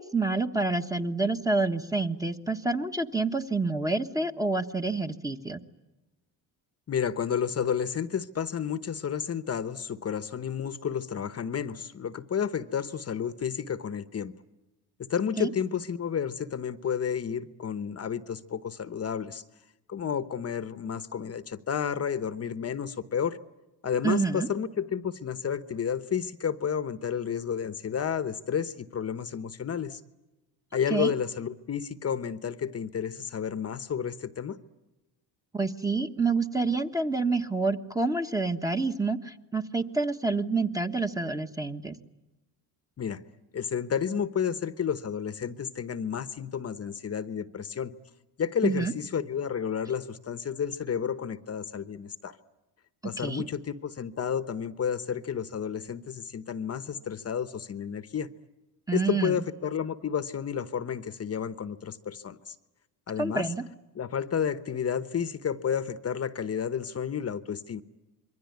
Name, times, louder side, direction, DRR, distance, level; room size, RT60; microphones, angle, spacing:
voice 1, 0.0-5.6 15.4-15.5 24.0-24.5 30.9-31.1 35.5-41.9 48.6-48.9 53.2-53.4 58.9-59.4 63.2-63.6, right 3 dB, 10° right, 6 dB, 1.3 m, -28 dB
voice 2, 6.9-14.3 15.0-19.4 19.9-23.4 23.8-30.0 30.7-34.6 43.0-43.2 43.5-47.9 48.4-52.4 53.0-58.3 58.9-62.5 63.1-63.5 63.9-67.8, left 7 dB, 35° left, 13 dB, 1.0 m, -31 dB
27.0 x 23.0 x 9.5 m, 1.1 s
cardioid pair, 125°, 40 cm